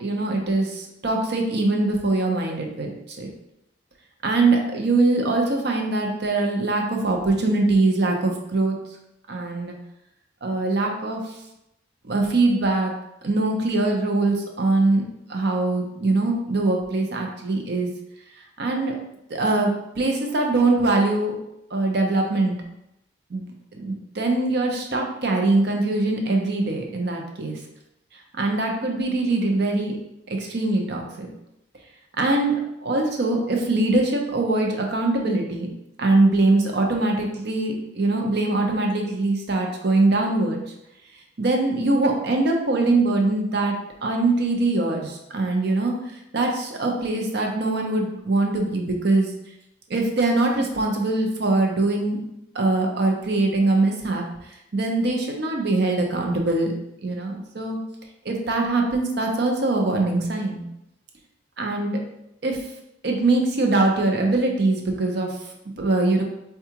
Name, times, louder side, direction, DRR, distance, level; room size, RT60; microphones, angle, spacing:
voice 1, 0.0-3.3 4.2-8.8 9.3-9.8 10.4-11.2 12.0-12.9 13.2-15.0 15.3-17.9 18.6-19.0 19.3-21.4 21.7-22.5 23.3-23.5 23.7-27.6 28.4-30.0 30.3-31.3 32.2-35.7 36.0-40.6 41.4-43.8 44.0-45.9 46.3-49.3 49.9-52.2 52.5-54.2 54.7-56.7 57.0-57.8 58.2-60.6 61.6-62.0 62.4-62.6 63.0-65.3 65.8-66.2, right 2 dB, 60° right, 2 dB, 0.6 m, -22 dB
4.6 x 2.3 x 2.9 m, 0.84 s
head